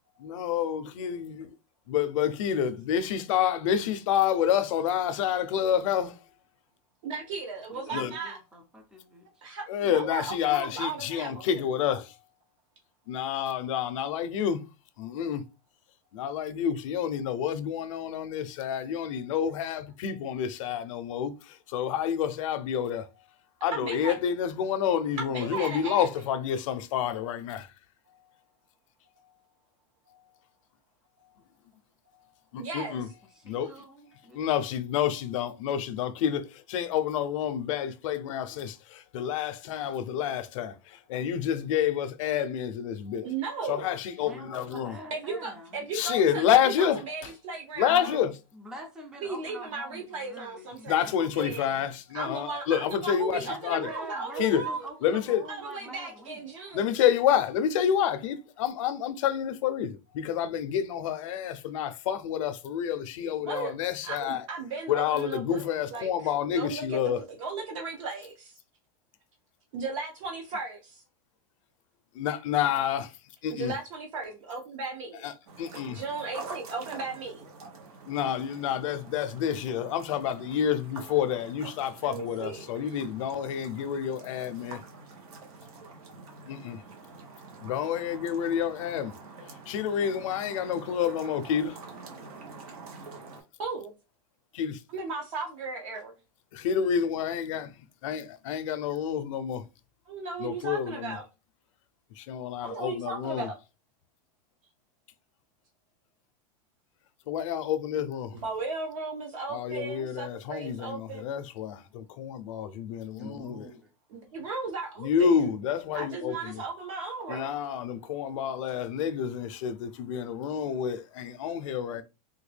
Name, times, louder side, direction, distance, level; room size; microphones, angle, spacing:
voice 1, 0.2-1.5 1.9-6.2 7.9-8.1 9.7-12.1 13.1-14.7 15.0-15.4 16.1-23.1 23.6-27.7 32.5-33.1 33.4-33.7 34.3-43.3 43.7-45.0 45.9-47.3 47.8-48.3 50.9-53.9 54.4-54.7 55.0-55.4 56.7-64.4 64.9-67.2 72.1-73.2 73.4-73.7 75.2-75.3 75.6-76.0 78.1-84.8 86.5-86.8 87.6-89.1 89.4-91.8 94.5-94.8 96.5-97.7 98.0-99.7 100.4-101.2 102.2-103.5 107.3-108.4 109.5-113.7 115.0-116.6 117.3-122.0, left 9 dB, 55° left, 0.5 m, -29 dB
voice 2, 7.0-8.4 9.4-11.6 23.7-24.2 25.3-26.1 29.2-29.3 30.1-30.2 31.2-31.3 32.6-33.0 33.6-33.7 43.2-44.0 45.1-46.4 46.8-48.1 49.2-51.8 52.1-54.9 55.5-57.0 63.4-63.7 64.0-67.0 67.3-68.6 69.7-71.0 73.5-75.3 75.9-77.5 82.0-82.9 93.6-93.9 94.9-96.1 100.1-101.2 102.6-103.6 108.3-111.4 114.1-115.4 115.9-117.6, right 4 dB, 55° right, 0.7 m, -36 dB
voice 3, 7.7-9.4 17.3-17.4 19.5-19.7 21.8-22.0 33.4-34.7 44.2-45.9 47.9-48.3 48.5-52.0 53.3-56.4 113.1-113.9, equal, 5° right, 0.3 m, -45 dB
sound 1, 75.5-93.4, right 3 dB, 75° right, 1.0 m, -46 dB
3.5 x 2.2 x 3.2 m
supercardioid pair, 170°, 19 cm